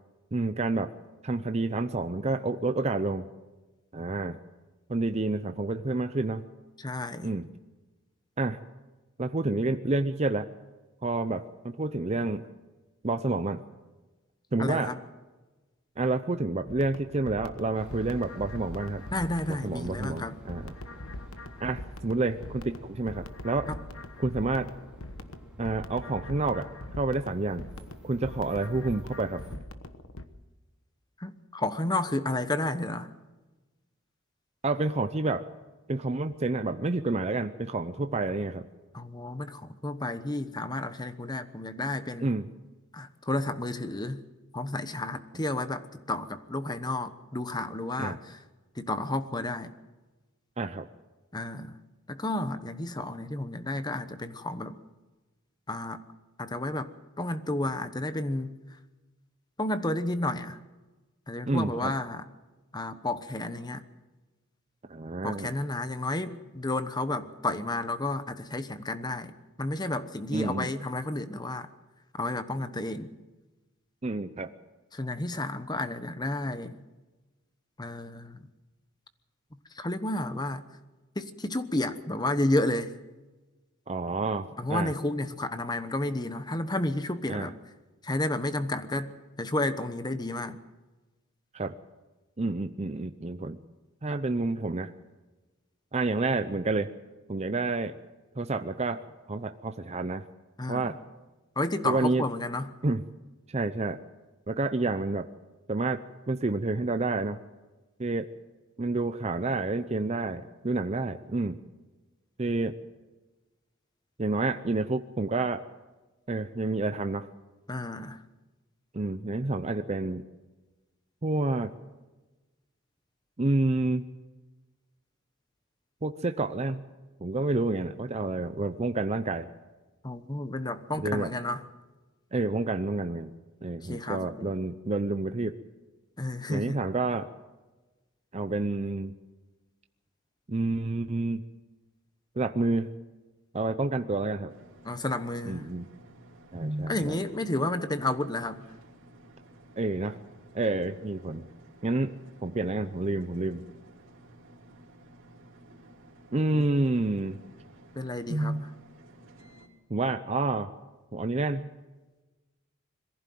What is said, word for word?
อืมการแบบทำคดีซ้ำสองมันก็ลดโอกาสลงอ่าคนดีๆในสังคมก็จะเพิ่มมากขึ้นเนาะใช่อืมอ่ะเราพูดถึงเรื่องเรื่องที่เครียดแล้วพอแบบมาพูดถึงเรื่องเบาสมองมันสมมติว่าอะไรนะครับอ่ะเราพูดถึงแบบเรื่องที่เครียดมาแล้วเรามาคุยเรื่องแบบเบาสมองบ้างครับได้ได้ได้เบาสมอมีงเบาสมองอะไรบ้างครับอ่าอ่ะสมมติเลยคุณติดคุกใช่ไหมครับแล้วครับคุณสามารถอ่าเอาของข้างนอกอ่ะเข้าไปได้สามอย่างคุณจะขออะไรผู้คุมเข้าไปครับของข้างนอกคืออะไรก็ได้เลยเหรอเอาเป็นของที่แบบเป็น common sense อะแบบไม่ผิดกฎหมายแล้วกันเป็นของทั่วไปอะไรเงี้ยครับอ๋อเป็นของทั่วไปที่สามารถเอาไปใช้ในคุกได้ผมอยากได้เป็นอืมอ่ะโทรศัพท์มือถือพร้อมสายชาร์จที่เอาไว้แบบติดต่อกับโลกภายนอกดูข่าวหรือว่าอ่าติดต่อกับครอบครัวได้ อ่าครับอ่าแล้วก็อย่างที่สองเนี่ยที่ผมอยากได้ก็อาจจะเป็นของแบบอ่าอาจจะไว้แบบป้องกันตัวอาจจะได้เป็นป้องกันตัวได้นิดหน่อยอ่ะอาจจะเป็นอืมครับพวกแบบว่าอ่าปลอกแขนอย่างเงี้ยอ่ปลอกแขนาหนาๆอย่างน้อยโดนเขาแบบต่อยมาแล้วก็อาจจะใช้แขนกันได้มันไม่ใช่แบบสิ่งที่เอาอืมไว้ทำร้ายคนอื่นแต่ว่าเอาไว้แบบป้องกันตัวเองอืมครับส่วนอย่างที่สามก็อาจจะอยากได้เออเขาเรียกว่าว่าทิชทิชชู่เปียกแบบว่าเยอะๆเลย อ๋อเพราะอ่าว่าในคุกเนี่ยสุขอนามัยมันก็ไม่ดีเนาะถ้าถ้ามีทิชชู่เปียกแบบอ่าใช้ได้แบบไม่จำกัดก็จะช่วยตรงนี้ได้ดีมากครับอืมอืมอืมอืมมีผลถ้าเป็นมุมผมนะอ่าอย่างแรกเหมือนกันเลยผมอยากได้โทรศัพท์แล้วก็พร้อมสายพร้อมสายชาร์จนะอ่าเพราะว่าเอาไว้ติดต่อครอบทุกวันนี้ ครัวเหมือนกันเนาะ ใช่ใช่แล้วก็อีกอย่างมันแบบสามารถเป็นสื่อบันเทิงให้เราได้เนอะคือมันดูข่าวได้เล่นเกมได้ดูหนังได้อืมคือ อย่างน้อยอ่ะอยู่ในคุกผมก็เออยังมีอะไรทำเนาะอ่าอืมอย่างที่สองก็อาจจะเป็นพวกอืมพวกเสื้อเกราะแล้วกันผมก็ไม่รู้เหมือนกันอะว่าจะเอาอะไรแบบแบบป้องกันร่างกายอ๋อเป็นแบบป้องเดี๋ยวแบบกันเหมือนกันเนาะเออป้องกันป้องกันกันเออโอเคผมครับกลัวแบบโดนโดนลุมกระทืบเออย่างที่สามอ ก็เอาเป็นอืมสลับมือเอาไว้ป้องกันตัวแล้วกันครับเอาสนับมืออืมอืมใช่ใช่ใช่ก็อย่างนี้ไม่ถือว่ามันจะเป็นอาวุธแล้วครับเออนะเออมีผลงั้นผมเปลี่ยนแล้วกันผมลืมผมลืม อืมเป็นอะไรดีครับผมว่าอ๋อผมเอานี้แน่น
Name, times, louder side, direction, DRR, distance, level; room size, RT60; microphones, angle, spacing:
voice 1, 0.3-0.9 1.2-3.2 3.9-4.4 4.9-6.4 7.2-7.5 8.4-8.6 9.2-10.5 11.0-12.4 13.0-13.6 14.5-14.9 16.0-19.0 19.6-20.7 21.6-23.7 24.2-24.7 25.6-26.7 27.0-27.7 28.0-29.6 34.6-35.5 35.9-38.7 42.2-42.5 48.0-48.2 50.6-50.9 61.5-61.9 64.9-65.5 70.3-70.7 74.0-74.5 83.9-84.9 87.3-87.5 91.5-91.7 92.4-93.6 94.0-94.9 95.9-96.9 97.3-98.0 98.4-99.0 99.3-100.2 100.7-101.0 101.8-102.2 102.8-103.0 103.5-104.0 104.5-105.3 105.7-106.0 106.3-107.4 108.0-108.3 108.8-111.6 112.4-112.7 114.2-115.6 116.3-117.3 118.9-120.2 121.2-121.7 123.4-124.0 126.0-126.8 127.2-129.5 131.0-131.3 132.3-133.3 133.6-135.5 136.5-137.3 138.3-139.1 140.5-141.4 142.4-142.9 143.5-144.5 145.5-145.9 146.5-147.1 149.8-150.2 150.5-151.4 151.8-152.1 152.4-153.6 156.3-157.4 158.3-158.6 159.9-160.7 161.1-161.7, right 2 dB, 30° right, 8 dB, 0.6 m, -29 dB
voice 2, 6.8-7.3 14.6-15.0 19.1-20.4 31.2-33.1 38.9-42.3 42.9-44.2 44.5-48.4 48.7-49.7 51.3-51.8 52.1-54.8 55.7-56.0 56.4-56.9 57.2-58.6 59.6-60.6 61.3-62.2 62.7-63.8 65.2-71.7 72.2-73.1 74.9-76.8 77.8-78.5 79.7-80.6 81.1-82.9 84.6-87.5 88.0-90.6 100.6-101.0 101.6-102.7 117.7-118.2 130.0-131.6 133.8-134.5 136.2-136.8 144.8-145.7 146.9-148.7 156.5-156.7 157.9-158.7, left 2 dB, 20° left, 11 dB, 1.0 m, -31 dB
sound 1, 16.7-30.3, left 1 dB, 85° left, 1.2 m, -42 dB
sound 2, 17.7-29.6, equal, 5° right, 2.9 m, -52 dB
sound 3, 144.5-159.7, right 1 dB, 70° right, 3.4 m, -54 dB
22.0 x 15.5 x 7.7 m, 1.2 s
head